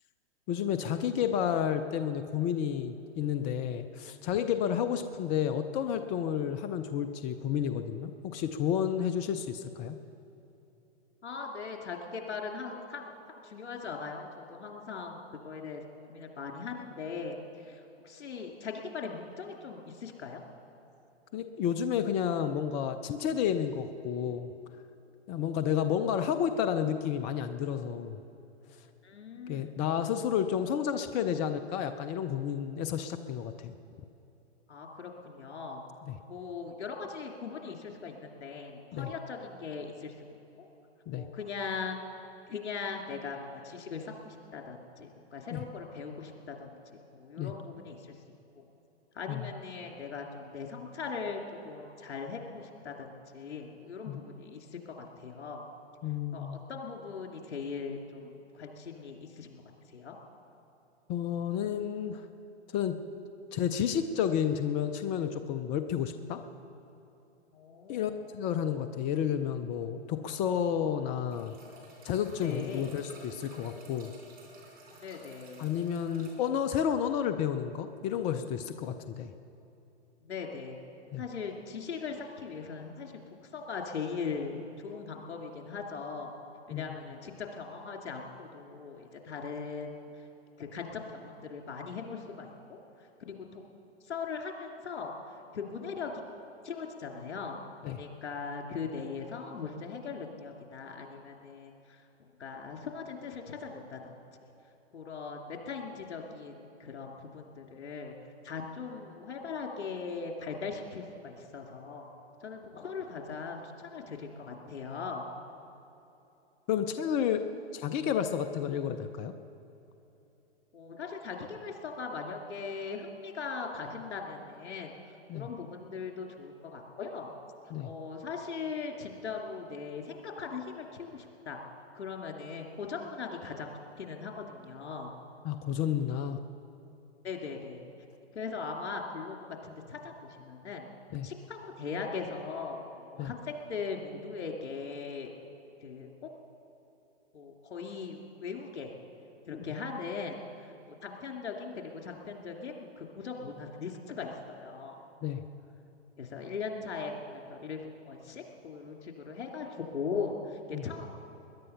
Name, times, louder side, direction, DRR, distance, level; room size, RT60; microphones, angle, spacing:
voice 1, 0.5-10.0 21.3-24.5 25.3-28.2 29.5-33.7 36.1-36.2 38.9-39.1 41.1-41.2 45.5-45.6 47.4-47.5 49.3-49.5 54.1-54.2 56.0-56.6 61.1-62.3 62.7-63.0 63.5-66.4 67.9-71.5 72.0-74.1 75.6-79.3 81.1-81.2 86.7-86.9 97.8-98.0 116.7-117.4 117.7-119.3 125.3-125.5 127.7-127.9 135.4-136.4 141.1-141.3 143.2-143.3 149.5-149.6 155.2-155.4 160.7-160.9, left 9 dB, 20° left, 9 dB, 0.4 m, -31 dB
voice 2, 11.2-13.1 13.4-17.4 17.7-20.4 29.0-29.8 34.7-35.8 36.3-40.1 40.6-40.7 41.1-42.1 42.5-48.0 48.6-48.7 49.1-55.6 56.3-59.6 59.9-60.2 67.5-68.2 72.4-72.9 75.0-75.7 76.3-76.5 80.2-80.8 81.2-83.1 83.5-86.3 86.7-89.9 90.6-92.8 93.2-93.6 94.0-95.1 95.5-96.1 96.6-104.1 104.9-108.1 108.4-112.1 112.4-115.2 120.7-125.0 125.3-127.3 127.7-131.6 131.9-133.7 134.0-135.1 137.2-137.9 138.3-139.4 139.6-140.9 141.2-145.3 145.8-146.3 147.3-148.9 149.5-150.4 150.9-155.0 156.2-161.1, left 5 dB, 70° left, 2 dB, 2.7 m, -40 dB
sound 1, 71.3-76.3, right 2 dB, 25° right, 4.5 m, -53 dB
21.0 x 11.0 x 5.7 m, 2.9 s
hypercardioid pair, 120°, 34 cm